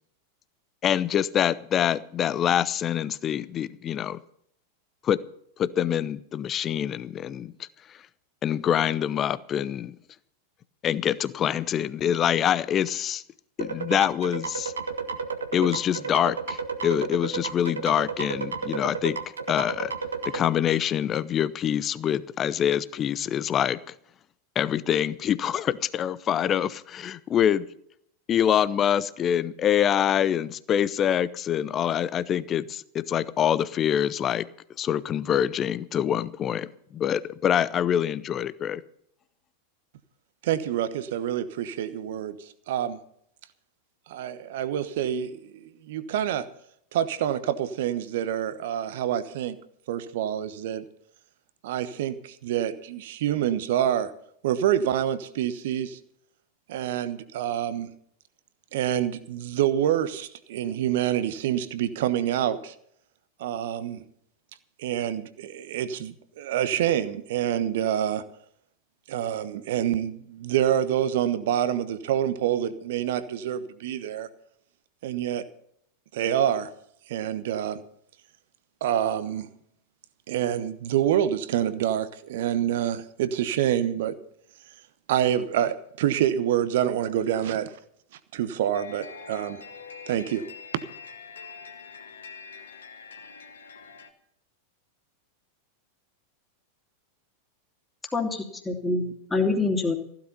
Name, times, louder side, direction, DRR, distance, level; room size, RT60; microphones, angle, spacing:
voice 1, 0.8-4.2 5.0-5.2 5.6-7.5 7.9-8.0 8.4-10.0 10.8-13.2 13.6-14.7 15.5-19.2 19.5-19.9 20.2-23.8 24.6-27.7 28.3-34.5 34.8-38.8, left 9 dB, 25° left, 18 dB, 0.7 m, -25 dB
sound 1, 13.6-20.5, right 5 dB, 70° right, 1.3 m, -32 dB
voice 2, 40.4-42.4 42.7-43.0 44.1-46.4 46.9-49.6 49.9-50.8 51.6-54.1 54.4-56.0 56.7-57.9 58.7-62.7 63.4-64.0 64.8-68.2 69.1-74.3 75.0-75.5 76.1-76.7 77.1-77.8 78.8-79.5 80.3-84.2 85.1-87.7 88.3-89.6 90.1-90.4 90.7-90.8, right 10 dB, 55° right, 14 dB, 1.1 m, -27 dB
sound 2, 88.7-94.1, left 5 dB, 70° left, 1.6 m, -44 dB
voice 3, 98.1-99.9, left 3 dB, 10° left, 3 dB, 2.6 m, -26 dB
15.5 x 12.0 x 5.6 m, 0.70 s
figure-of-eight pair, 90°, 0 cm